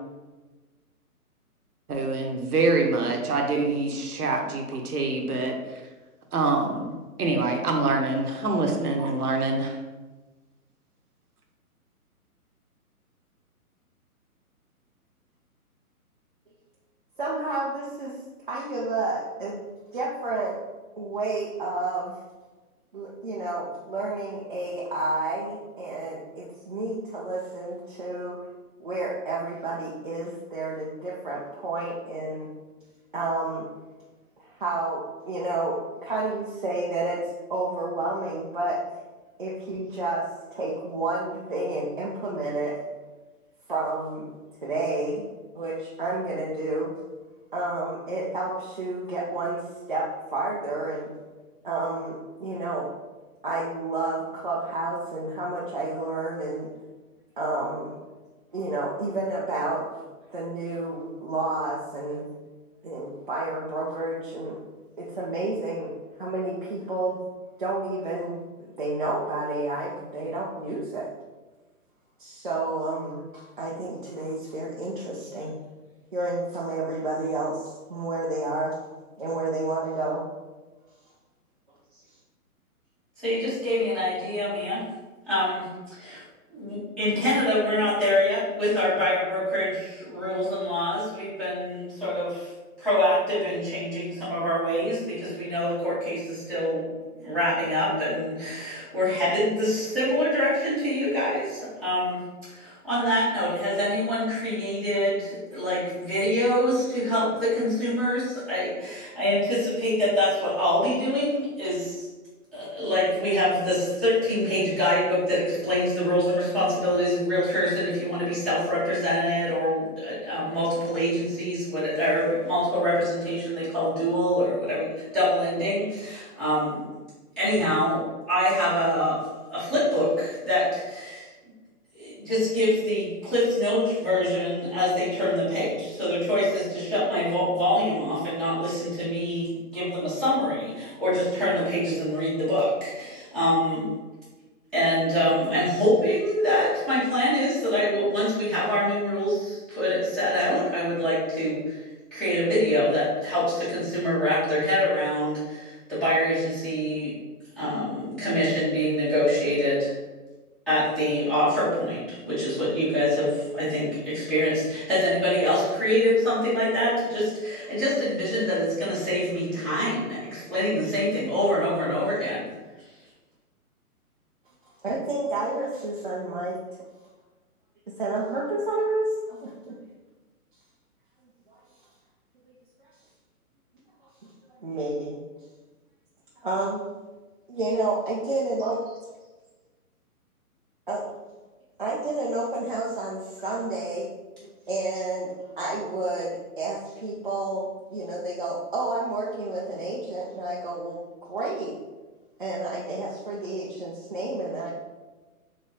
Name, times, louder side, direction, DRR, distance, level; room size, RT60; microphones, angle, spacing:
voice 1, 1.9-5.8 6.3-9.8, right 3 dB, 75° right, 2 dB, 0.9 m, -25 dB
voice 2, 17.2-18.2 18.5-19.7 19.9-20.6 21.0-22.1 22.9-28.4 28.8-32.5 33.1-33.7 34.5-38.8 39.4-40.3 40.5-42.8 43.7-44.3 44.6-45.3 45.5-46.9 47.5-51.1 51.6-52.9 53.4-56.7 57.4-57.9 58.5-59.9 60.3-62.2 62.8-64.6 65.0-65.9 66.2-67.2 67.6-71.1 72.2-75.5 76.1-78.7 79.2-80.2 174.8-176.6 178.0-179.1 179.4-179.7 181.5-181.6 184.6-185.2 186.4-186.8 187.5-188.8 190.9-191.1 191.8-194.1 194.7-201.8 202.4-204.7, right 2 dB, 35° right, -6 dB, 0.4 m, -30 dB
voice 3, 83.2-84.8 85.3-85.7 85.9-86.2 86.5-92.5 92.8-96.9 97.2-102.2 102.5-112.0 112.5-126.8 127.4-129.2 129.5-131.3 131.9-143.9 144.7-151.8 152.1-157.1 157.6-159.9 160.7-172.4, left 1 dB, ahead, -14 dB, 1.0 m, -25 dB
3.6 x 3.5 x 2.6 m, 1.2 s
hypercardioid pair, 145°, 45 cm